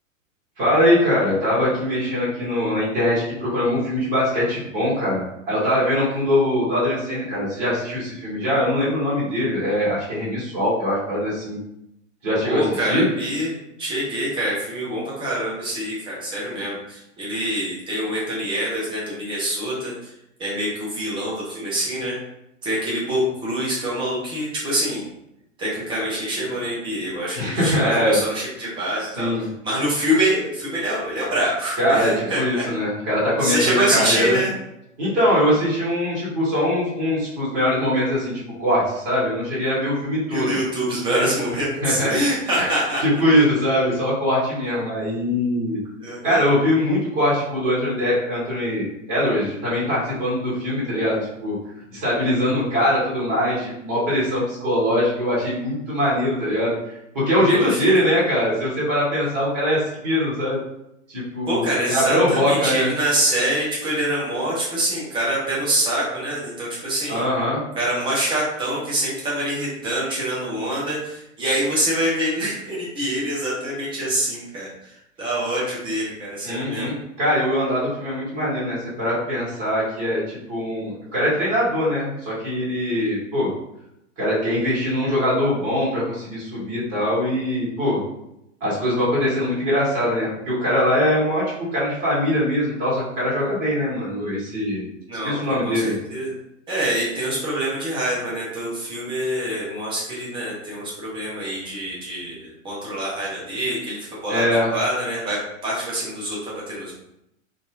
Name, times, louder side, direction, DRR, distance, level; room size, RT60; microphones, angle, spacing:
voice 1, 0.6-11.6 12.2-13.1 27.3-28.2 29.1-29.4 31.8-34.4 35.0-40.6 41.8-42.1 42.6-42.7 43.0-45.8 46.2-51.6 51.9-60.6 61.1-62.9 67.1-67.6 76.4-83.5 84.2-88.0 88.6-94.9 95.2-96.0 104.3-104.7, equal, 35° right, -8 dB, 1.4 m, -22 dB
voice 2, 12.4-19.9 20.4-22.1 22.6-25.0 25.6-29.3 29.6-32.7 33.4-34.5 40.3-43.0 46.0-46.5 57.5-57.8 61.5-67.2 67.8-74.7 75.2-76.9 95.1-96.3 96.7-104.4 104.7-105.4 105.6-106.9, right 1 dB, 10° right, -6 dB, 0.6 m, -25 dB
3.0 x 2.7 x 2.4 m, 0.82 s
figure-of-eight pair, 105°, 39 cm